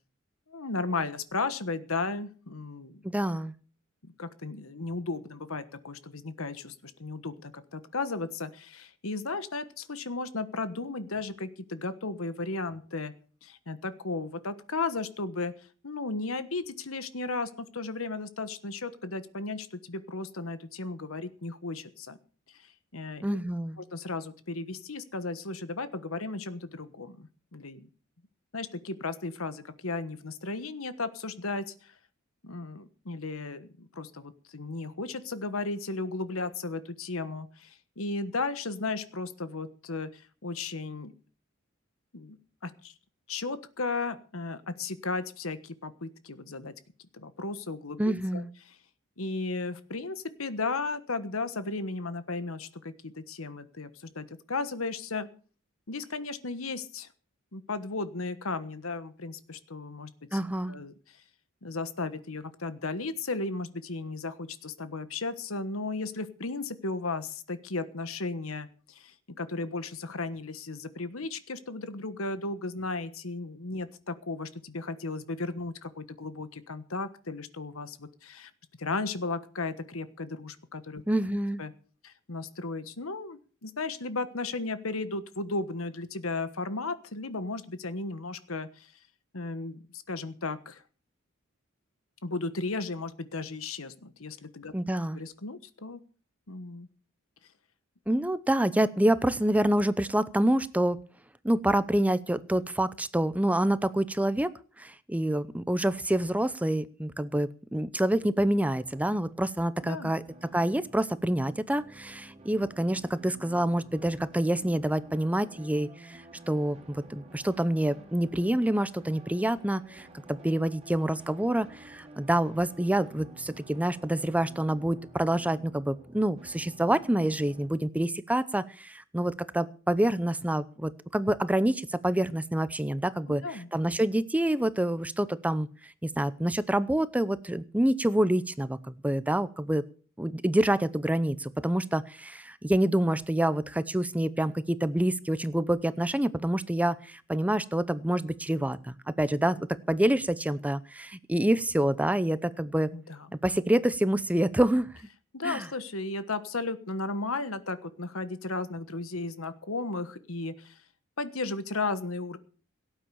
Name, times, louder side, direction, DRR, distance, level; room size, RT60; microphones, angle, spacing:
voice 1, 0.5-3.0 4.0-13.1 13.4-15.5 15.8-22.2 22.5-23.3 23.8-27.9 28.5-31.9 32.4-41.1 42.1-42.4 42.6-42.9 43.3-46.7 47.1-48.7 49.2-55.3 55.9-57.1 57.5-60.4 60.7-61.2 61.6-78.5 78.8-81.0 81.6-81.7 82.0-88.9 89.3-90.8 92.2-94.7 95.1-96.0 96.5-96.9 109.8-110.1 133.3-133.7 152.9-153.3 155.3-160.8 161.2-162.4, left 3 dB, 90° left, 12 dB, 1.4 m, -35 dB
voice 2, 3.0-3.5 23.2-23.8 48.0-48.5 60.3-60.7 81.1-81.6 94.7-95.2 98.1-101.0 101.4-104.5 104.8-110.2 110.5-133.4 133.7-135.7 136.0-139.8 140.2-152.9 153.4-154.9 155.4-155.7, right 1 dB, 5° right, 15 dB, 0.7 m, -27 dB
sound 1, 108.8-127.7, right 2 dB, 30° right, 2.8 m, -51 dB
17.5 x 8.9 x 6.9 m, 0.41 s
head